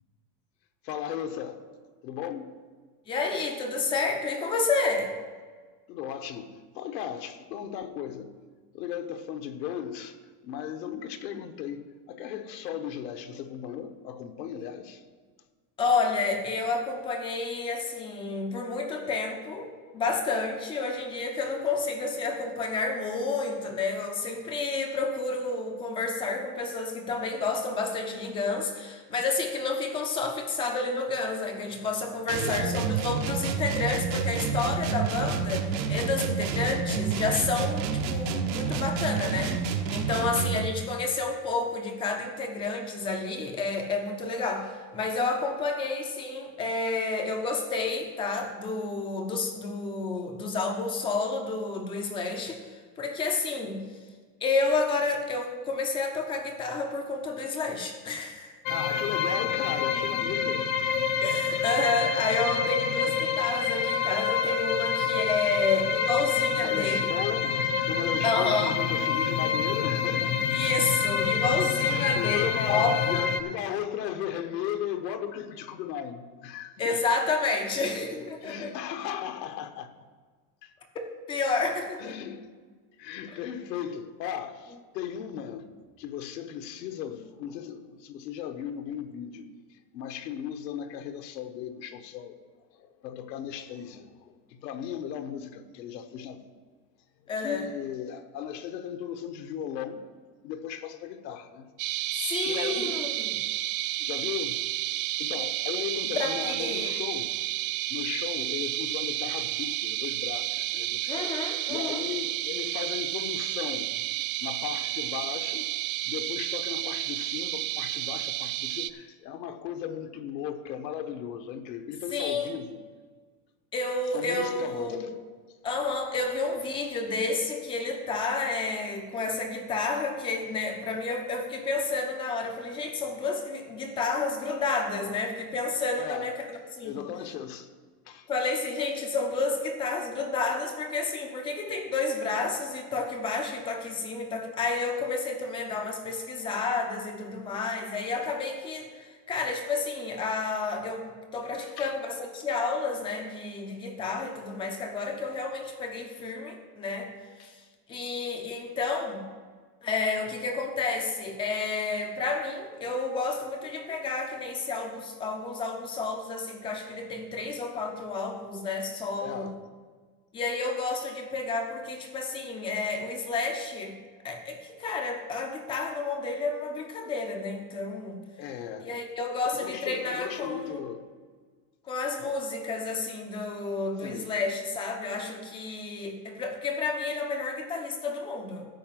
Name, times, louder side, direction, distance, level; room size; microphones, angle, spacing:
voice 1, 0.8-1.6 2.0-2.5 5.9-8.3 8.7-10.2 10.4-15.0 32.4-32.8 40.5-40.7 58.7-60.7 61.5-61.8 65.4-65.6 66.6-70.3 71.8-73.1 73.4-77.0 78.4-79.9 80.6-80.7 82.0-82.5 83.0-85.7 86.0-92.4 92.7-96.5 97.2-100.0 100.4-101.7 102.4-103.1 104.0-104.6 105.2-107.3 107.9-113.9 114.4-115.7 116.0-122.8 124.1-125.1 136.0-136.4 136.8-137.7 138.1-138.3 151.6-151.9 157.4-157.5 169.2-169.6 178.4-178.9 179.3-181.1 182.2-182.3 184.0-184.3, left 9 dB, 85° left, 1.2 m, -36 dB
voice 2, 3.1-5.1 15.8-53.8 54.4-58.5 61.2-67.1 68.2-68.7 70.5-73.3 76.8-78.7 80.9-82.1 83.3-83.4 97.3-97.7 102.2-103.3 106.2-106.9 111.1-112.1 122.1-122.5 123.7-125.1 125.6-137.0 138.3-157.1 157.4-157.5 157.9-159.2 159.8-169.5 170.3-173.9 174.2-178.2 178.8-180.8 181.9-188.6, left 3 dB, 10° left, 0.3 m, -30 dB
sound 1, 32.3-40.7, right 5 dB, 85° right, 1.3 m, -29 dB
sound 2, 58.7-73.4, left 7 dB, 60° left, 1.0 m, -27 dB
sound 3, 101.8-118.9, right 16 dB, 55° right, 0.5 m, -31 dB
13.0 x 5.1 x 7.5 m
supercardioid pair, 160°, 49 cm